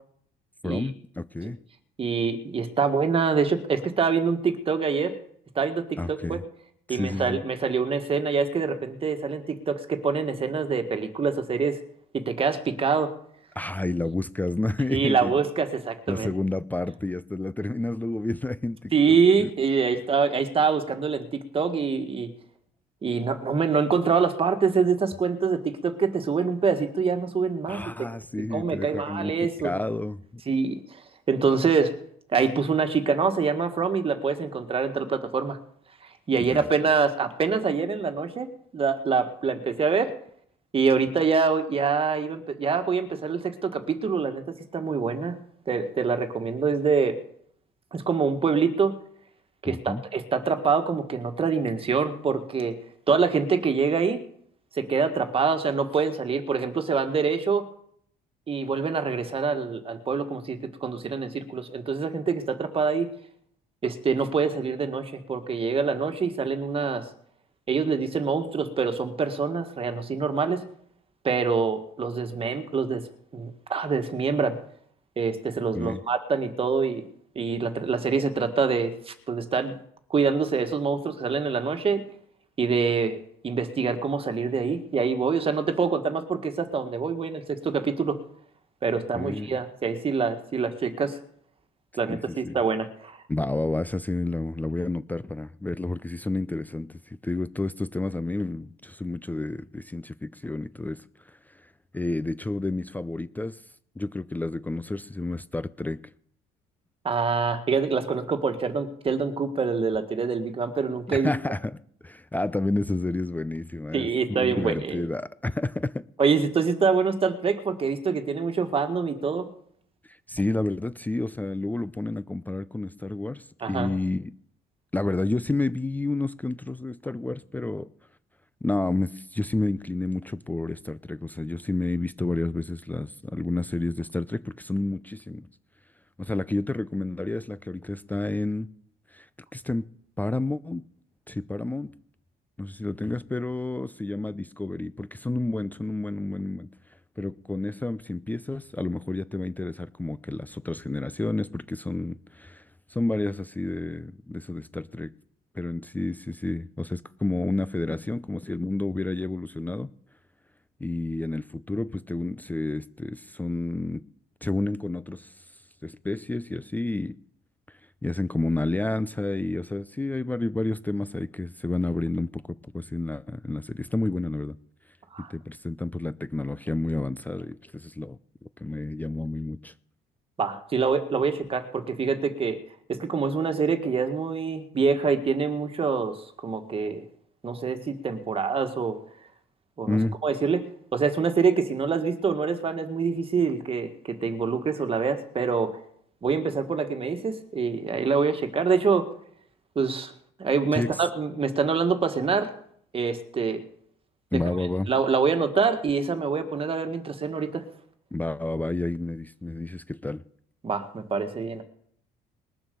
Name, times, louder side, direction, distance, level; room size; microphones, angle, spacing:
voice 1, 0.6-1.6 6.0-6.4 6.9-7.4 13.6-15.3 16.1-19.5 27.7-30.2 36.4-36.7 49.6-50.0 75.7-76.0 89.1-89.6 92.1-92.6 93.3-103.6 104.0-106.0 111.1-116.1 120.0-124.3 124.9-127.9 128.6-135.5 136.2-138.7 139.1-139.3 139.5-139.9 140.2-140.8 141.3-141.9 142.6-146.7 147.2-152.6 152.9-155.1 155.5-159.9 160.8-164.0 164.4-165.4 165.8-167.2 167.7-174.6 175.3-178.2 178.6-179.7 189.9-190.2 200.7-201.1 204.3-204.9 208.1-210.2, left 2 dB, 10° left, 0.5 m, -30 dB
voice 2, 2.0-5.2 5.5-6.4 6.9-11.8 12.1-13.1 14.9-16.3 18.9-22.3 23.0-27.8 28.5-29.7 30.5-31.0 31.3-31.9 32.3-35.6 36.3-40.1 40.7-45.4 45.7-47.2 47.9-48.9 49.6-52.7 53.1-54.2 54.7-57.7 58.5-63.1 63.8-67.1 67.7-70.6 71.2-73.0 73.3-74.6 75.2-77.0 77.3-79.7 80.1-82.0 82.6-83.2 83.4-88.2 88.8-91.2 92.0-93.2 107.0-111.3 113.9-115.0 116.2-119.5 123.6-123.9 175.1-175.3 180.4-182.6 182.9-186.2 186.4-187.0 187.4-189.0 189.8-190.0 190.2-190.6 190.9-195.8 196.2-199.1 199.7-200.1 200.4-202.5 202.9-203.6 204.3-204.4 204.9-207.6 210.6-211.6, right 5 dB, 35° right, 1.7 m, -25 dB
20.5 x 7.2 x 6.9 m
cardioid pair, 110°, 17 cm